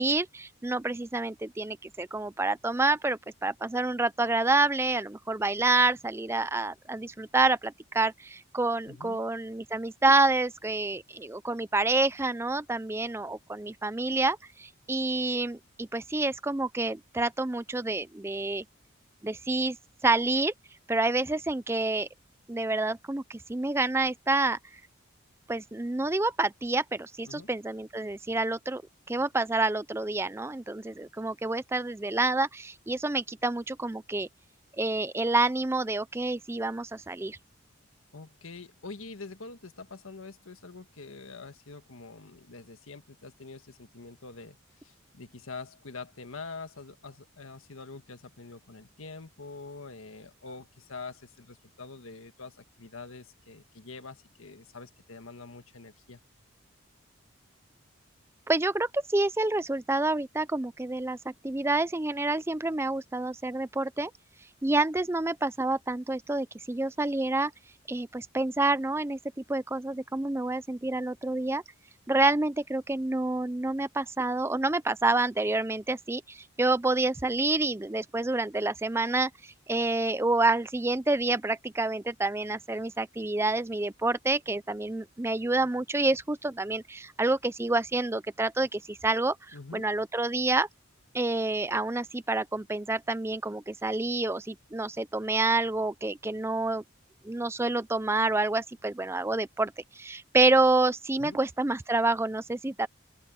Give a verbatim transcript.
ir, no precisamente tiene que ser como para tomar, pero, pues, para pasar un rato agradable, a lo mejor bailar, salir a a a disfrutar, a platicar con Ujú. con mis amistades, eh, o con mi pareja, ¿no? También, o o con mi familia. Y y pues sí, es como que trato mucho de de de sí salir, pero hay veces en que de verdad como que sí me gana esta, pues, no digo apatía, pero sí estos Ujú. pensamientos de decir al otro, ¿qué va a pasar al otro día, no? Entonces, es como que voy a estar desvelada y eso me quita mucho como que, eh, el ánimo de: "Okey, sí, vamos a salir". Okey. Oye, ¿y desde cuándo te está pasando esto? ¿Es algo que ha sido como desde siempre? ¿Te has tenido ese sentimiento de de quizás cuidarte más? ¿Has has ha sido algo que has aprendido con el tiempo? Eh, o quizás es el resultado de todas las actividades que que llevas y que sabes que te demandan mucha energía. Pues, yo creo que sí es el resultado ahorita como que de las actividades. En general, siempre me ha gustado hacer deporte, y antes no me pasaba tanto esto de que si yo saliera, eh, pues, pensar, ¿no?, en este tipo de cosas, de cómo me voy a sentir al otro día. Realmente creo que no no me ha pasado, o no me pasaba anteriormente así. Yo podía salir y después durante la semana, eh, o al siguiente día prácticamente también hacer mis actividades, mi deporte, que también me ayuda mucho, y es justo también algo que sigo haciendo, que trato de que si salgo, Ujú. bueno, al otro día, eh, aún así para compensar también como que salí, o si, no sé, tomé algo que que no no suelo tomar o algo así, pues, bueno, hago deporte. Pero sí me Ujú. cuesta más trabajo, no sé si ta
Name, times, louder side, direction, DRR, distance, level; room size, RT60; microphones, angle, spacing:
voice 1, 0.0-18.6 19.2-19.8 20.0-20.5 20.9-22.1 22.5-24.6 25.5-28.8 29.1-34.3 34.8-37.4 58.5-61.2 61.4-64.1 64.6-67.5 67.9-69.2 69.5-71.6 72.1-90.7 91.1-96.8 97.2-102.9, right 2 dB, 10° right, 0.4 m, -28 dB
voice 2, 8.9-9.2 27.2-27.5 38.1-44.6 44.8-56.2 89.5-89.8 101.2-101.4, left 3 dB, 80° left, 1.5 m, -45 dB
open air
head